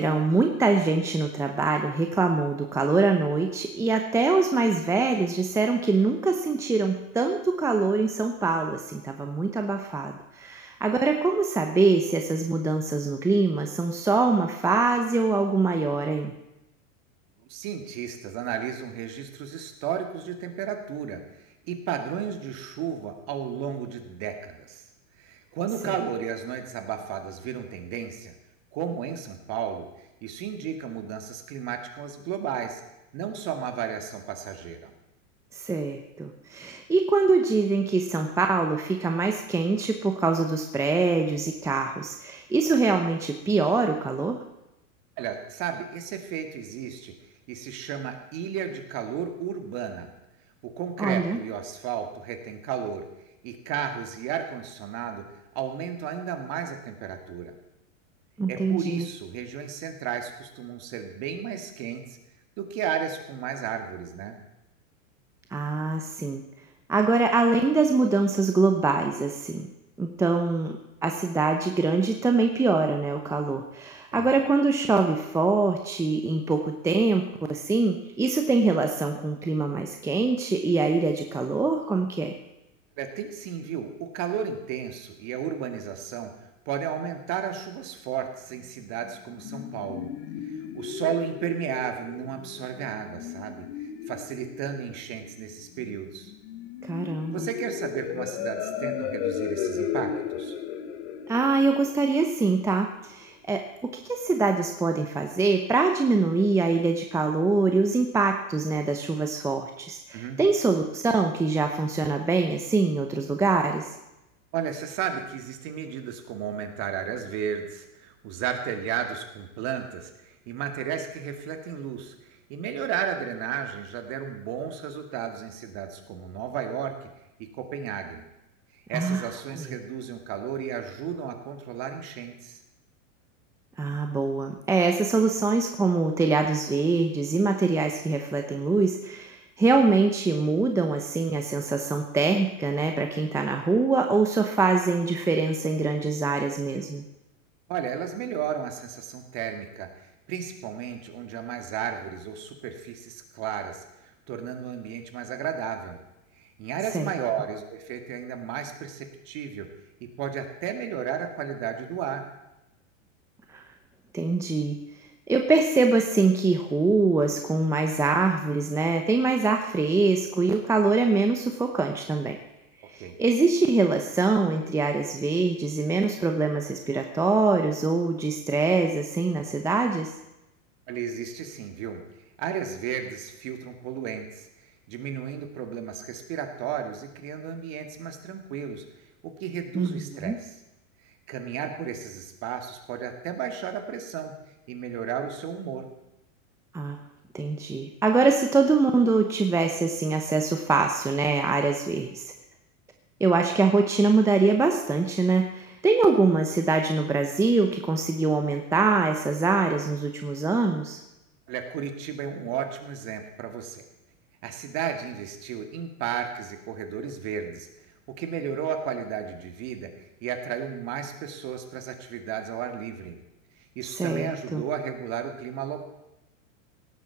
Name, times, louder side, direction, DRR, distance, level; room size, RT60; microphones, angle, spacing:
voice 1, 0.0-16.3 25.8-25.9 35.5-44.4 51.0-51.4 58.4-59.1 65.5-66.4 66.9-69.7 70.0-82.4 96.8-97.5 101.3-103.6 103.9-113.9 128.9-129.2 129.6-129.7 133.8-147.0 156.9-157.1 163.5-163.6 164.1-164.8 165.3-172.4 172.9-180.1 189.7-189.9 190.2-190.4 196.7-197.0 197.3-202.2 203.2-211.0 223.8-224.6, right 3 dB, 5° right, 4 dB, 0.8 m, -24 dB
voice 2, 17.5-24.8 25.2-28.3 28.7-32.8 33.1-34.9 45.2-47.1 47.5-50.1 50.6-53.1 53.4-55.3 55.5-57.6 58.5-62.2 62.6-64.4 74.1-74.3 83.0-86.3 86.7-90.1 90.5-96.3 97.3-100.6 110.1-110.4 114.5-122.1 122.5-127.1 127.4-128.3 128.9-132.6 147.7-149.9 150.3-156.0 156.4-159.7 160.0-162.2 173.0-173.2 180.9-182.0 182.4-184.5 184.9-188.8 189.2-190.6 191.3-194.3 194.7-195.9 211.5-213.8 214.4-217.7 218.1-219.9 220.2-223.2 223.8-225.8, right 9 dB, 40° right, 6 dB, 2.2 m, -33 dB
sound 1, 89.0-103.0, left 9 dB, 55° left, 1.5 m, -35 dB
17.5 x 7.7 x 7.1 m, 0.90 s
supercardioid pair, 140°, 40 cm